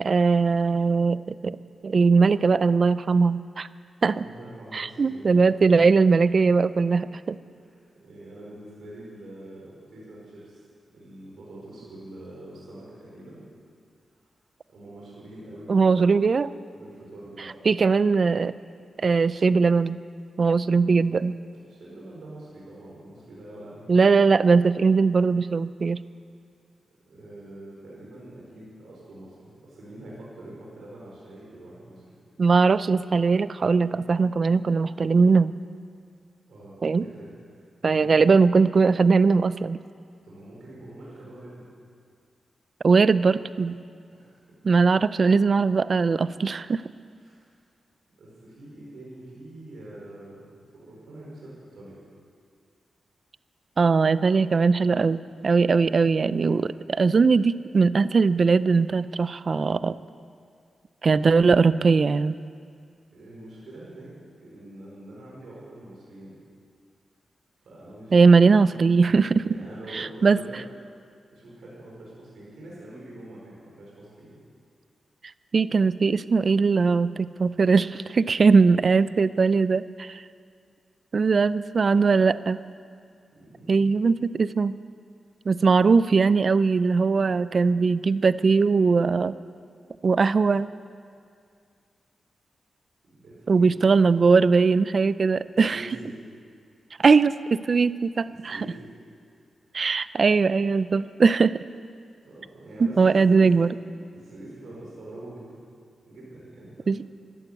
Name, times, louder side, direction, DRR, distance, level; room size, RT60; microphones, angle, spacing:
voice 1, 0.0-1.6 1.8-3.7 4.0-4.3 4.7-7.4 15.7-16.5 17.6-18.5 19.0-20.0 20.4-21.3 23.9-26.0 32.4-35.5 36.8-37.0 37.8-39.8 42.8-43.7 44.6-46.8 53.8-60.0 61.0-62.4 68.1-69.6 69.9-70.4 75.5-80.2 81.1-82.6 83.7-84.8 85.5-89.4 90.0-90.7 93.5-95.9 97.0-98.7 99.7-101.7 102.8-103.7 106.9-107.0, right 4 dB, 55° right, 15 dB, 0.5 m, -20 dB
voice 2, 4.1-5.3 7.6-10.6 10.9-13.5 14.7-16.0 16.7-17.7 21.5-23.9 27.1-32.0 36.5-38.4 40.2-41.6 44.1-44.4 47.2-47.5 48.2-50.5 50.7-52.0 63.1-64.1 64.4-66.3 67.6-68.2 69.4-70.6 71.3-74.4 83.3-83.9 93.2-93.7 95.7-96.1 98.2-98.9 102.2-103.7 104.1-105.6 106.1-106.9, right 1 dB, 80° right, -6 dB, 4.8 m, -44 dB
14.5 x 12.0 x 8.2 m, 2.2 s
cardioid pair, 70°, 0 cm